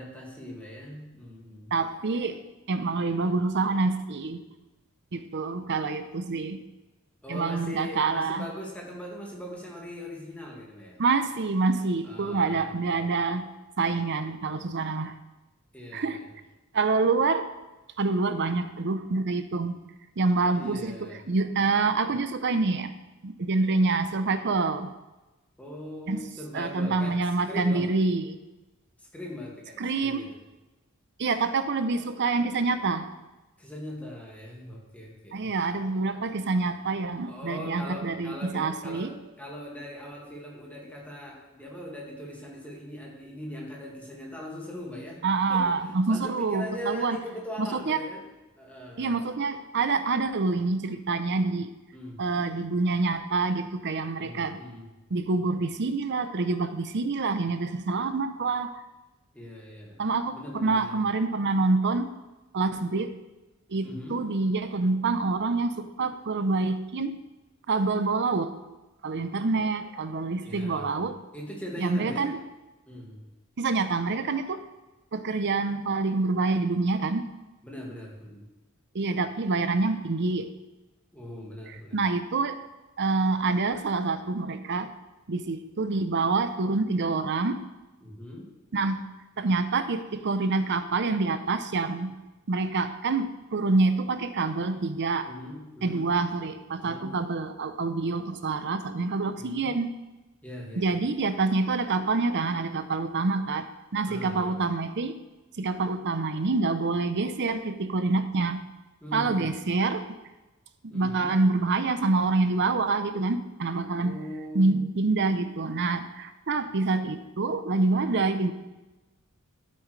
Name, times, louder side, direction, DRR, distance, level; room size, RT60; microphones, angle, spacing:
voice 1, 0.0-1.7 7.2-11.0 12.0-13.2 15.7-16.3 20.5-21.2 25.6-27.2 27.5-27.9 29.0-30.4 31.9-32.1 33.6-35.5 37.3-45.2 45.5-48.3 48.6-49.2 51.9-52.2 54.2-54.9 59.3-60.0 60.3-61.1 63.8-64.2 69.5-69.6 70.4-71.0 71.3-72.3 72.9-73.2 77.6-78.5 81.1-82.0 88.0-88.5 95.3-96.1 96.8-97.2 99.4-99.8 100.4-100.9 104.1-104.6 109.0-109.5 110.9-111.4 114.0-114.8, left 1 dB, 5° left, -3 dB, 2.0 m, -40 dB
voice 2, 1.7-2.4 2.7-4.4 5.1-6.6 7.3-8.5 11.0-13.5 13.8-15.2 15.9-16.2 16.7-17.5 18.0-19.8 20.2-22.9 23.2-24.9 26.1-26.2 26.5-28.4 29.8-30.3 31.2-33.1 35.3-39.1 45.2-47.2 47.6-48.0 49.0-51.7 52.2-54.6 55.1-58.7 60.0-62.1 62.5-63.1 63.7-67.1 67.7-68.5 69.0-71.2 71.8-72.4 73.6-74.6 75.1-77.3 78.9-80.5 81.9-82.6 83.0-84.9 85.3-87.6 88.7-89.0 89.4-92.1 92.5-95.3 95.8-99.9 100.8-105.2 105.6-108.6 109.1-110.2 110.9-114.2 114.5-118.5, right 3 dB, 55° right, 11 dB, 0.6 m, -26 dB
12.5 x 8.6 x 3.3 m, 1.1 s
head